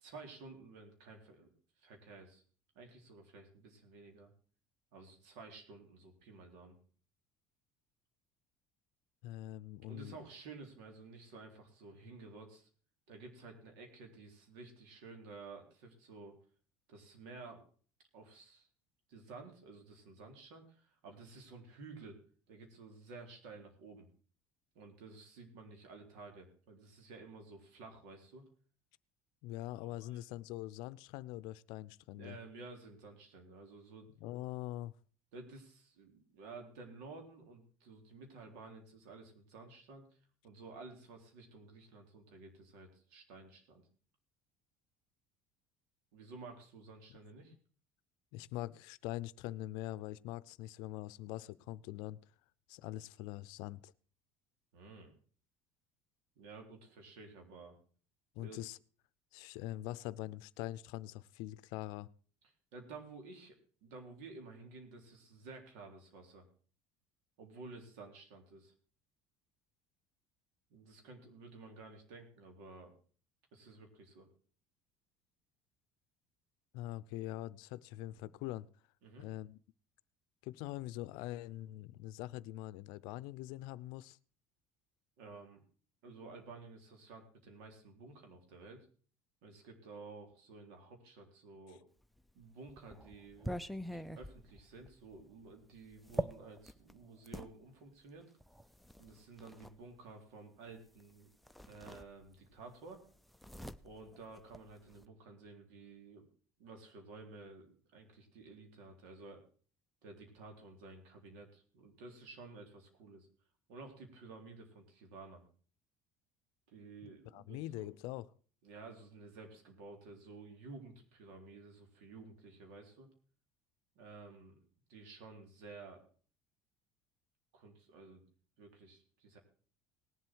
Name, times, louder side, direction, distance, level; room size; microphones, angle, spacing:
voice 1, 0.0-1.5 1.8-2.4 2.8-4.3 4.9-6.8 9.8-12.7 13.1-16.4 16.9-17.7 18.1-18.7 19.1-22.2 22.5-24.1 24.8-28.4 30.0-30.2 32.1-34.1 35.3-40.1 40.4-43.8 46.1-47.5 54.7-55.1 56.4-57.8 58.4-58.6 62.7-63.6 63.8-66.5 67.4-68.7 70.7-72.9 73.5-74.3 79.0-79.3 85.2-85.6 86.0-88.9 89.4-91.8 92.3-93.6 94.2-98.3 99.0-101.3 101.7-103.0 103.8-106.3 106.6-109.4 110.0-113.3 113.7-115.4 116.7-117.9 118.6-123.1 124.0-124.6 124.9-126.0 127.5-128.2 128.6-129.4, right 3 dB, 85° right, 3.6 m, -53 dB
voice 2, 9.2-10.2 29.4-32.4 34.2-34.9 48.3-52.2 52.7-53.9 58.4-58.8 59.3-62.1 76.7-78.7 79.2-79.6 80.4-84.2 117.0-118.3, left 15 dB, 75° left, 0.6 m, -43 dB
sound 1, 92.2-97.5 98.4-99.8 101.0-101.1 101.4-102.6 102.8-105.1, equal, ahead, 0.6 m, -44 dB
19.0 x 7.7 x 4.6 m
supercardioid pair, 110°, 7 cm